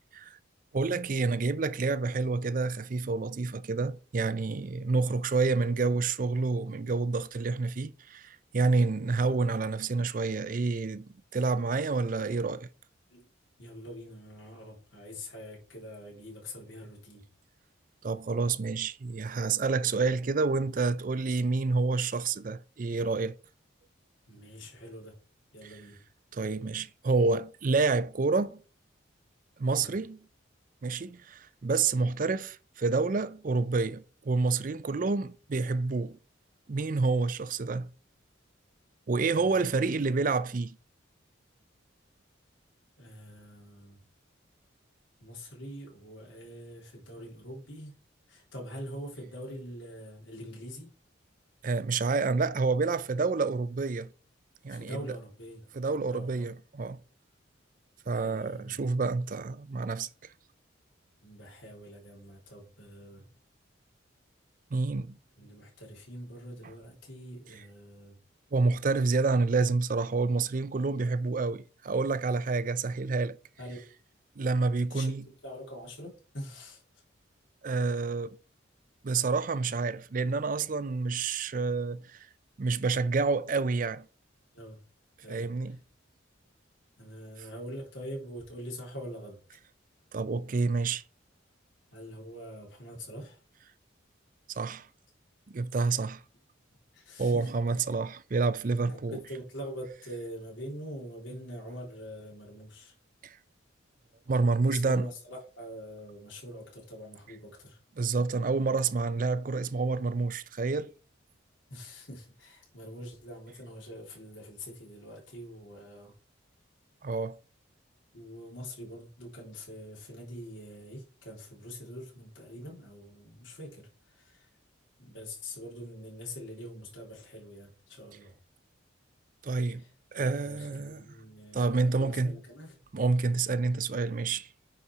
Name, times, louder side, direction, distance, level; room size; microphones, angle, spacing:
voice 1, 0.7-12.7 18.0-23.4 25.6-25.7 26.3-28.6 29.6-30.2 30.8-36.2 36.7-37.9 39.1-40.8 51.6-54.1 54.6-55.0 55.7-57.0 58.1-60.3 64.7-65.2 68.5-73.4 74.4-75.2 77.6-78.4 79.0-82.3 82.6-84.1 85.3-85.8 90.1-91.0 94.5-94.9 95.5-96.2 97.2-99.2 103.2-103.4 104.3-105.1 108.0-110.9 117.0-117.4 129.4-129.8 130.1-131.0 131.5-132.4 132.9-134.5, right 4 dB, 40° right, 0.4 m, -28 dB
voice 2, 13.6-17.2 24.3-25.1 25.5-26.0 29.7-30.0 39.1-39.7 43.0-44.0 45.2-47.9 48.3-50.9 54.7-55.7 56.1-56.6 58.1-58.8 61.2-63.3 65.4-68.2 73.6-73.9 74.9-76.8 84.5-84.8 85.2-85.5 87.0-89.4 91.9-93.4 96.9-97.8 98.9-102.9 104.7-107.8 111.7-116.1 118.1-124.5 125.0-128.4 129.6-132.8, equal, 70° left, 3.7 m, -44 dB
9.6 x 4.3 x 4.8 m
head